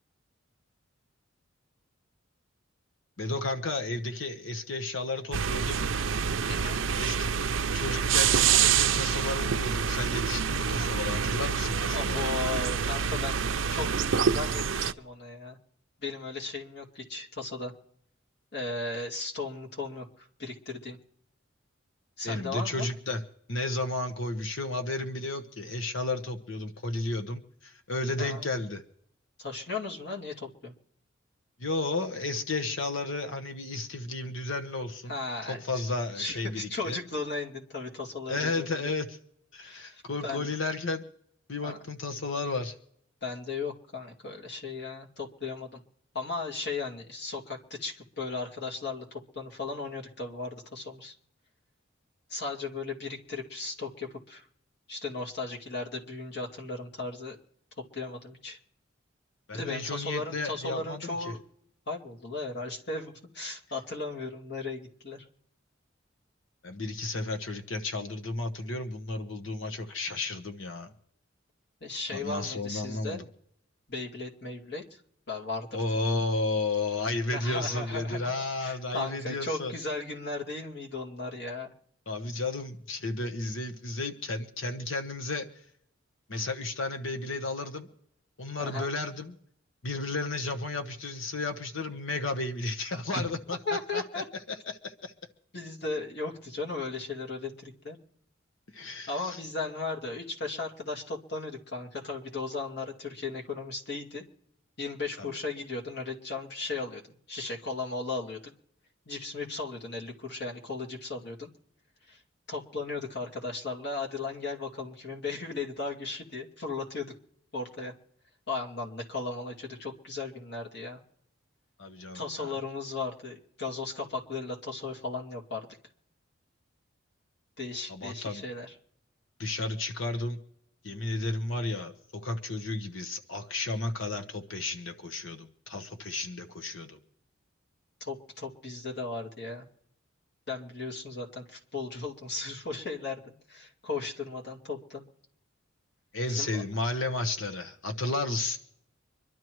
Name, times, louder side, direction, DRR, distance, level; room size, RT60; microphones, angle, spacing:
voice 1, 3.2-5.8 7.0-7.3 7.7-12.2 22.2-23.2 23.5-28.8 31.6-35.1 35.5-37.0 38.3-39.2 39.5-41.0 41.5-42.7 59.5-61.3 66.6-70.9 72.1-73.3 75.7-79.7 82.1-85.5 86.3-87.9 88.4-89.4 89.8-93.6 93.9-94.0 94.5-95.1 98.7-99.4 105.2-105.3 121.8-122.6 127.9-128.4 129.4-130.4 130.8-137.0 146.1-148.6, left 2 dB, 75° left, 7 dB, 1.1 m, -33 dB
sound 1, 5.3-14.9, right 7 dB, 70° right, 0.5 m, -27 dB
voice 2, 6.5-6.8 11.9-13.4 13.7-15.6 16.0-17.7 18.5-21.0 22.2-22.9 28.2-28.5 29.4-30.7 35.1-35.6 36.2-38.8 39.6-40.5 41.6-41.8 43.2-45.8 46.1-51.1 52.3-54.5 54.9-57.4 57.9-58.6 59.5-61.4 61.9-65.3 71.8-73.2 73.9-75.0 75.3-75.7 77.3-78.3 78.6-81.7 88.6-88.9 93.1-93.2 93.7-94.2 95.5-98.0 99.1-104.2 104.8-108.5 109.1-111.5 112.1-112.2 112.5-117.1 117.5-117.9 118.5-121.0 122.1-125.7 127.6-128.7 138.0-139.6 140.5-145.0 146.3-146.6, left 3 dB, 60° left, 0 dB, 2.5 m, -36 dB
25.5 x 12.0 x 3.1 m, 0.69 s
head